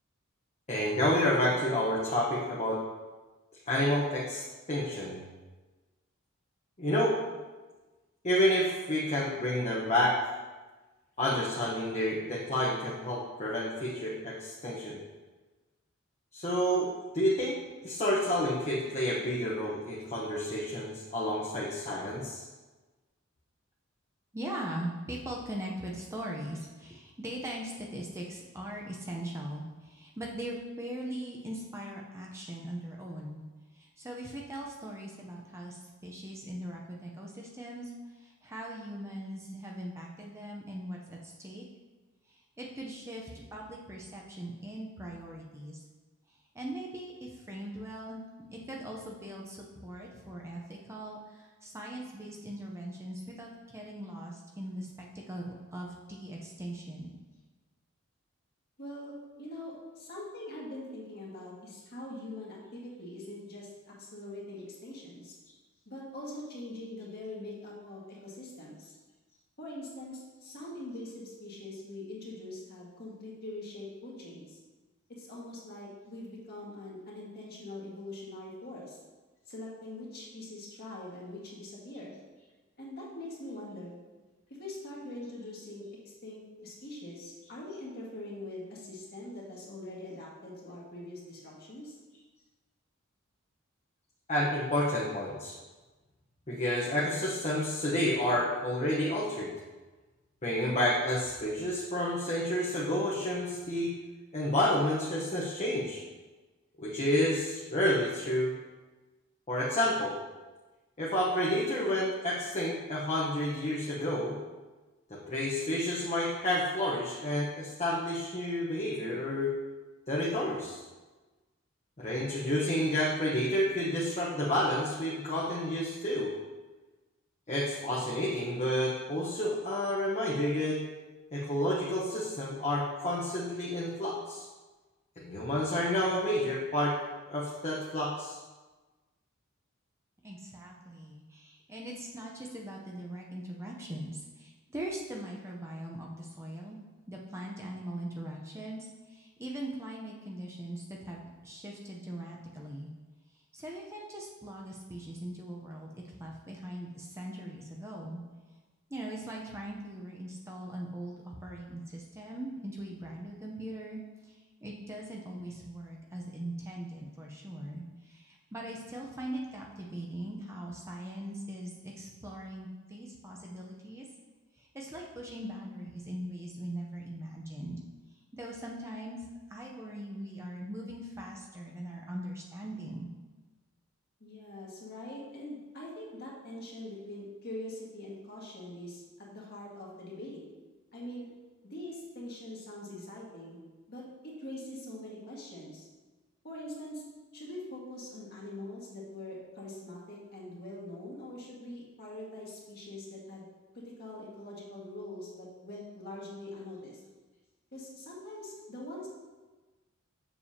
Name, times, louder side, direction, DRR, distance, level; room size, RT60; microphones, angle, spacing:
voice 1, 0.7-2.8 3.7-4.4 4.7-5.2 6.8-7.2 8.2-10.3 11.2-15.0 16.3-17.6 17.8-22.4 94.3-95.6 96.5-99.5 100.4-103.9 104.3-106.0 106.8-108.5 109.5-110.2 111.0-114.4 115.1-119.5 120.1-120.8 122.0-126.3 127.5-130.8 131.3-134.4 135.2-136.9 137.3-138.4, left 1 dB, 35° left, -6 dB, 1.0 m, -30 dB
voice 2, 24.3-33.4 33.7-41.7 42.3-45.8 46.3-48.2 48.5-57.1 140.2-146.8 147.1-152.9 153.5-158.2 158.9-174.1 174.6-177.8 178.3-179.2 179.5-183.1, right 1 dB, 15° right, -1 dB, 0.7 m, -41 dB
voice 3, 58.8-59.1 59.4-65.4 65.9-68.9 69.6-74.6 75.1-79.0 79.5-82.2 82.8-84.0 84.6-92.0 184.2-190.4 190.9-191.3 191.6-193.6 193.9-195.9 196.4-197.0 197.3-203.5 203.7-207.0 207.7-209.1, left 1 dB, 50° left, -4 dB, 1.8 m, -43 dB
7.1 x 6.9 x 2.8 m, 1.3 s
head